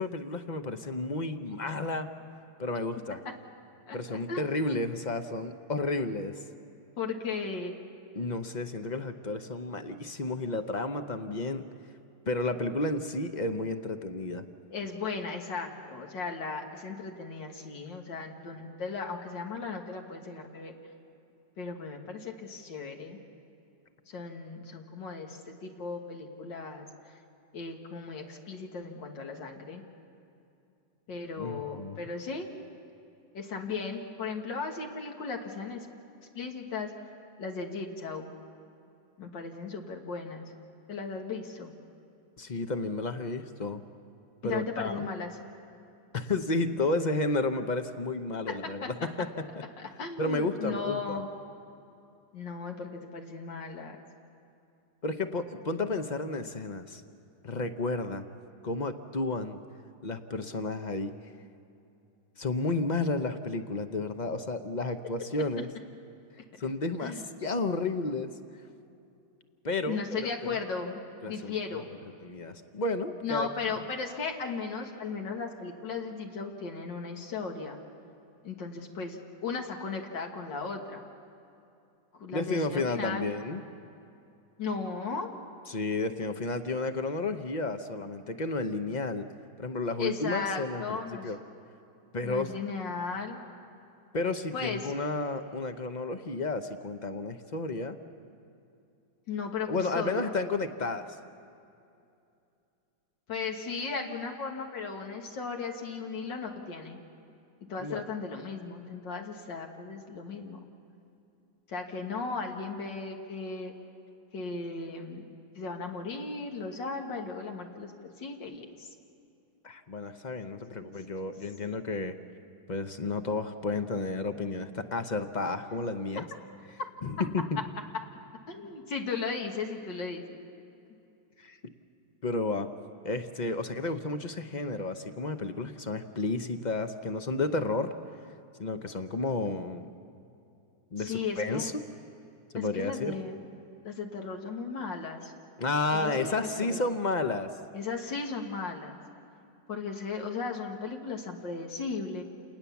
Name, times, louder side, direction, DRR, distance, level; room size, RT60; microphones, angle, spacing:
voice 1, 0.0-2.1 2.6-3.2 3.9-6.4 8.2-11.7 12.3-14.5 31.4-32.0 42.4-43.8 44.4-45.0 46.1-49.4 50.2-51.2 55.0-57.0 57.4-58.3 58.6-59.6 60.0-61.1 62.4-65.7 66.6-68.3 69.6-70.6 71.2-71.6 72.2-73.5 82.3-83.6 85.7-89.3 89.6-91.4 92.1-92.5 94.1-98.0 99.7-101.1 107.8-108.0 119.6-122.2 122.7-126.3 127.0-127.6 131.4-131.6 132.2-132.7 133.0-137.9 138.6-139.9 140.9-141.9 142.5-143.2 145.6-147.5, left 3 dB, 45° left, 8 dB, 0.6 m, -32 dB
voice 2, 3.9-4.9 7.0-7.8 14.7-20.7 21.6-23.2 24.1-27.2 27.5-29.8 31.1-32.5 33.3-35.9 36.3-36.9 37.4-38.3 39.2-40.5 40.9-41.7 44.4-45.3 48.5-48.9 49.8-51.3 52.3-54.0 67.0-67.2 69.9-71.0 71.3-71.9 73.2-77.8 78.4-81.0 82.1-83.3 84.6-85.3 90.0-91.3 92.2-93.4 94.5-94.8 99.3-100.3 103.3-107.0 107.7-110.6 111.7-113.7 114.3-115.2 115.6-118.9 120.8-120.9 121.6-121.7 128.5-130.4 141.0-141.7 142.5-143.4 143.8-145.3 145.9-146.8 147.7-149.0 149.7-152.2, left 4 dB, 85° left, 2 dB, 2.3 m, -36 dB
28.5 x 19.5 x 7.1 m, 2.6 s
omnidirectional pair, 1.9 m